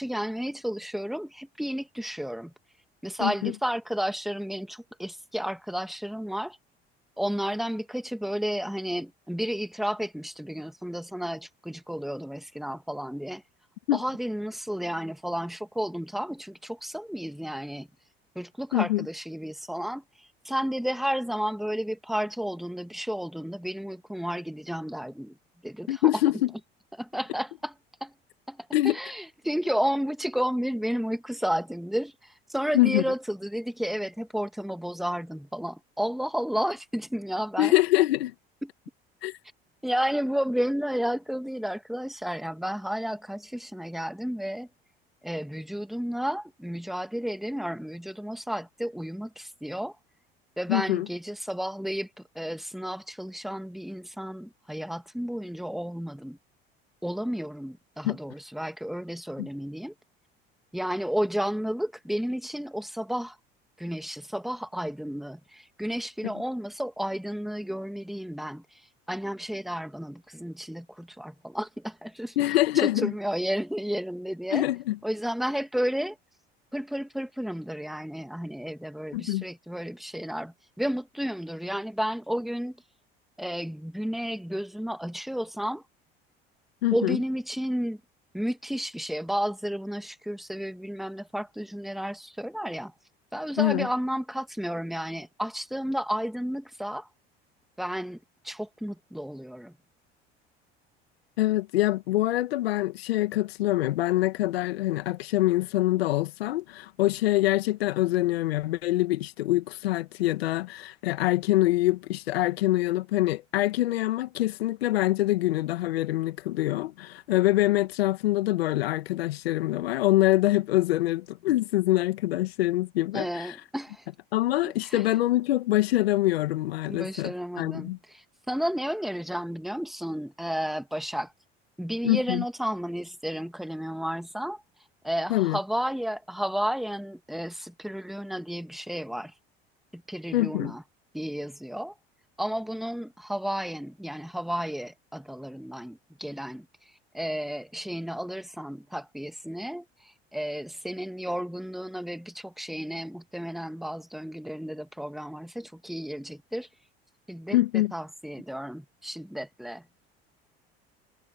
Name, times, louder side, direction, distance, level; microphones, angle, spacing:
voice 1, 0.0-2.5 3.0-6.6 7.2-13.4 13.9-17.9 18.4-25.4 25.6-26.1 27.0-27.7 28.0-28.1 28.5-37.8 38.6-38.7 39.8-44.7 45.2-50.0 50.6-52.1 52.4-56.4 57.0-59.9 60.7-63.4 63.8-68.6 69.1-72.4 72.8-74.7 75.0-76.2 76.7-82.8 83.4-85.8 86.9-88.0 88.3-92.9 93.3-97.1 97.8-98.2 98.4-99.7 123.1-124.1 124.6-125.0 126.9-131.3 131.8-134.6 135.0-139.3 139.9-140.8 141.1-141.9 142.4-146.7 147.1-149.9 150.3-156.7 157.3-159.8, equal, ahead, 2.0 m, -32 dB
voice 2, 3.2-3.5 13.9-14.0 18.7-19.1 25.9-26.5 28.7-29.0 32.7-33.0 37.6-38.3 39.2-39.4 50.7-51.1 58.0-58.2 59.4-59.5 72.4-73.1 74.5-75.0 79.1-79.4 86.8-87.2 93.6-93.9 101.4-123.6 124.3-128.0 132.0-132.4 135.3-135.6 140.3-140.7 157.5-157.9, left 16 dB, 75° left, 1.9 m, -25 dB
hypercardioid pair, 65°, 31 cm